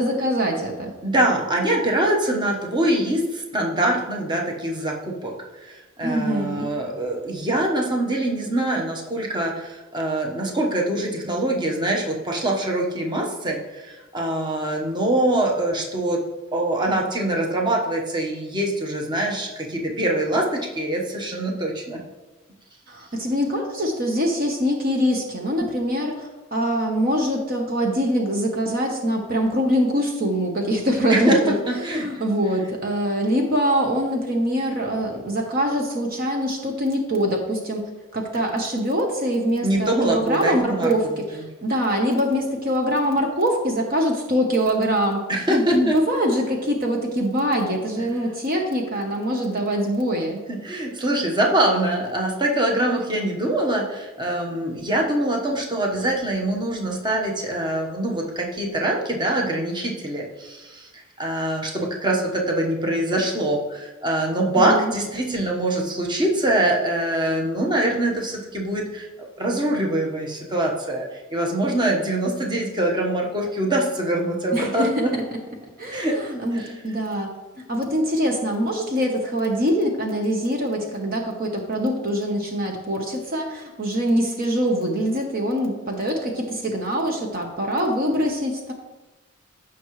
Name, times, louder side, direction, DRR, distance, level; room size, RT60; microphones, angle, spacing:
voice 1, 0.0-0.9 6.0-6.7 22.9-31.3 31.7-37.8 38.1-45.2 45.5-50.4 64.6-64.9 74.5-75.0 75.8-77.3 77.7-88.7, equal, 45° right, 2 dB, 1.1 m, -23 dB
voice 2, 1.0-5.3 5.6-16.2 16.5-22.0 31.1-31.5 31.8-32.2 39.6-40.9 41.3-41.4 45.3-46.0 50.5-75.1 75.9-76.2 76.5-76.7, right 1 dB, 20° right, 0 dB, 1.2 m, -24 dB
15.5 x 6.0 x 3.2 m, 1.1 s
head